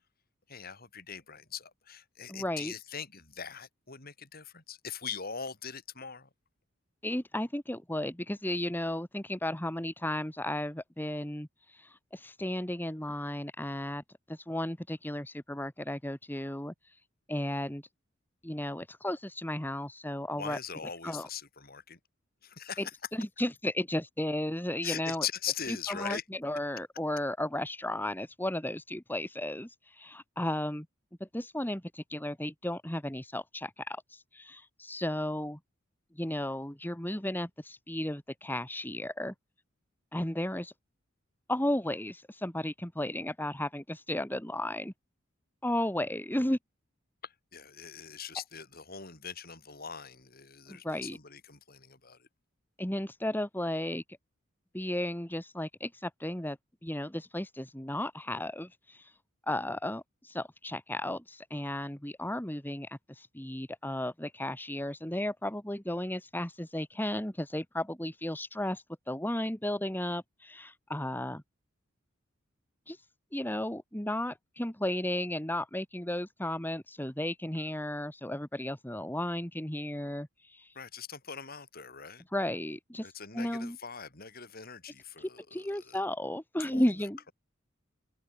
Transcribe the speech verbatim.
"Hey, I hope your day brightens up." Eh eh, do you Right. think that would make a difference if we all did it tomorrow? It I think it would because, y you know, thinking about how many times I've been standing in line at this one particular supermarket I go to, and, you know, it's closest to my house, so I'll Why ri is it be like, always the "Oh." supermarket? It it just it just is, you It know, it's just a is, right? supermarket or or a restaurant, it's one of those two places. Um, but this one in particular, they don't have any self-checkouts. So, you know, you're moving at the speed of the cashier, and there is always somebody complaining about having to stand in line. Always. Yeah, I I it's just the the whole invention of the line, eh, there's been Right. somebody complaining about it. And instead of, like, being just, like, accepting that, you know, this place does not have, uh, self-checkouts, and we are moving at the speed of the cashiers, and they are probably going as fast as they can because they probably feel stressed with the line building up, uh just, you know, not complaining and not making those comments so they can hear, so everybody else in the line can hear. Right, just don't put 'em out there, right? Right. Just, It's a you negative know, vibe, negative energy for keep it to the yourself. to be in the You cr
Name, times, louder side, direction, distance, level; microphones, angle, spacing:
voice 1, 0.5-6.3 20.4-22.0 22.4-22.8 24.8-26.2 47.2-52.3 80.7-82.2 83.0-86.0 86.6-87.1, left 7 dB, 50° left, 6.3 m, -41 dB
voice 2, 2.3-2.7 7.0-16.7 17.3-17.8 18.4-20.6 21.0-21.3 22.8-22.9 23.1-25.3 25.7-30.9 31.2-35.6 36.2-39.3 40.1-40.7 41.5-44.9 45.6-46.6 50.7-51.2 52.8-54.0 54.7-56.6 56.8-59.1 59.5-71.4 72.9-73.0 73.3-80.7 82.3-83.8 85.2-87.2, left 1 dB, 10° left, 2.1 m, -34 dB
head